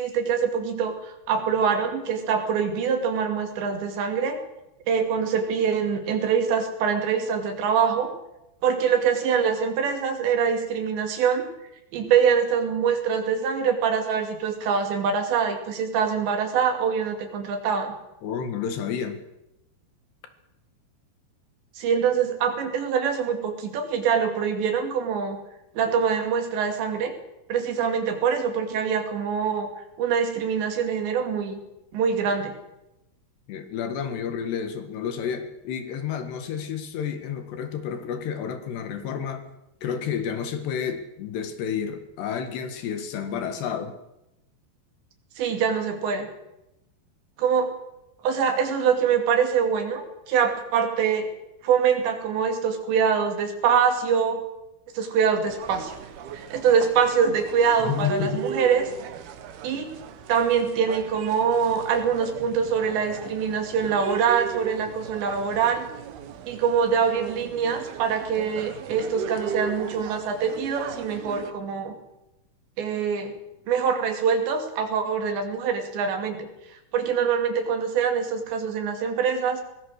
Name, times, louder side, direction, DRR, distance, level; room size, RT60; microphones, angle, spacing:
voice 1, 0.0-4.4 4.9-8.1 8.6-11.5 11.9-17.9 21.8-25.4 25.8-27.1 27.5-29.7 30.0-31.6 31.9-32.5 45.4-46.3 47.4-47.7 48.2-51.3 51.6-54.4 54.9-55.9 56.3-58.9 59.6-59.9 60.3-65.9 66.5-72.0 72.8-73.3 73.7-76.5 76.9-79.6, right 6 dB, 85° right, 5 dB, 4.8 m, -24 dB
voice 2, 18.2-19.2 33.5-39.4 39.8-43.9 57.8-58.4, left 8 dB, 75° left, 8 dB, 3.9 m, -30 dB
Namdaemun street market Seoul Korea, 55.5-71.5, right 6 dB, 70° right, 3.0 m, -37 dB
23.5 x 19.0 x 6.5 m, 0.89 s
omnidirectional pair, 5.0 m